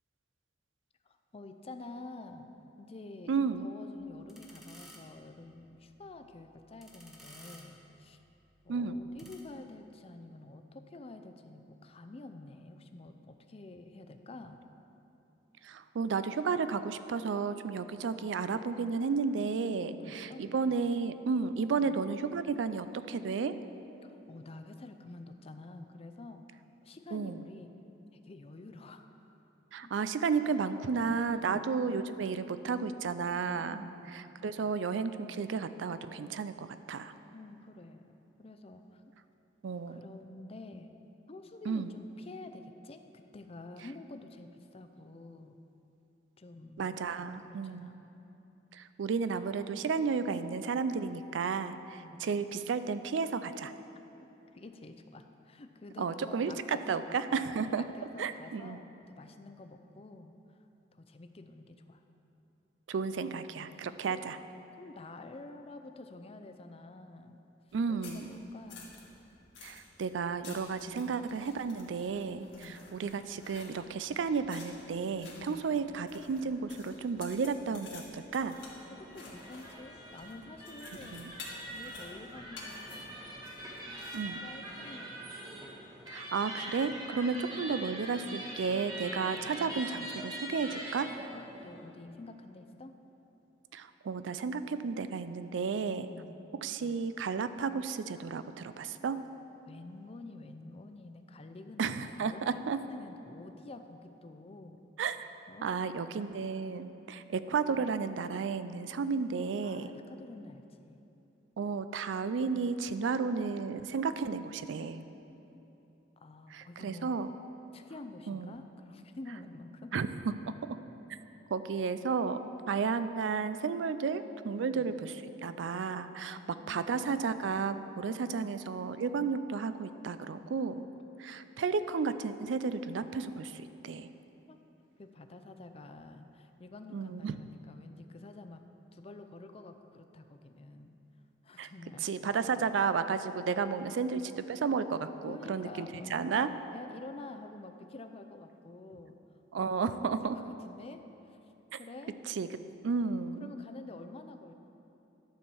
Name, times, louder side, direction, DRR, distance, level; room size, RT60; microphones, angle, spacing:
voice 1, 1.0-2.5 2.8-3.3 3.6-8.2 8.6-14.6 19.8-20.4 21.7-22.0 24.0-27.7 28.1-29.1 29.8-29.9 31.3-31.6 33.6-34.2 37.3-38.1 38.4-39.0 39.9-40.9 41.3-45.7 46.4-47.1 47.4-48.0 51.9-52.3 54.5-57.1 57.6-60.6 60.9-62.0 63.8-64.2 64.7-67.4 67.9-68.9 72.4-72.9 75.3-75.7 78.9-81.3 81.7-83.2 83.9-84.1 84.4-85.4 86.1-86.2 91.3-93.0 96.0-96.4 99.7-104.8 105.5-105.7 107.0-107.3 109.6-111.0 116.2-117.1 117.7-119.9 124.5-124.9 126.2-127.1 128.1-128.3 134.5-134.6 135.0-138.6 138.9-141.0 141.4-142.1 142.5-142.7 143.9-144.0 145.2-146.3 146.7-149.2 149.6-151.4 151.8-152.1 153.4-154.5, left 2 dB, 30° left, 7 dB, 0.5 m, -49 dB
voice 2, 3.3-3.7 8.7-9.0 15.6-23.5 27.1-27.4 29.7-33.9 34.1-37.1 39.6-40.0 41.7-41.9 46.8-47.9 48.7-53.7 56.0-57.8 58.2-58.8 62.9-64.4 67.7-68.3 69.6-78.5 81.1-81.3 84.1-84.4 86.1-91.1 93.7-96.1 96.6-99.2 101.8-102.8 105.0-105.3 105.6-109.9 111.6-115.0 116.5-117.3 118.3-118.5 119.9-120.1 120.4-120.5 121.1-121.2 121.5-122.4 122.7-126.4 126.7-130.9 131.2-134.1 136.9-137.3 141.6-141.7 142.0-146.6 149.5-150.4 152.3-152.5 152.8-153.5, right 5 dB, 85° right, 12 dB, 0.4 m, -33 dB
sound 1, 4.0-9.4, equal, ahead, 1.0 m, -57 dB
sound 2, 67.7-84.4, left 3 dB, 85° left, 1.8 m, -52 dB
sound 3, 78.5-91.8, right 1 dB, 20° right, 1.7 m, -43 dB
11.5 x 4.5 x 6.9 m, 2.9 s
head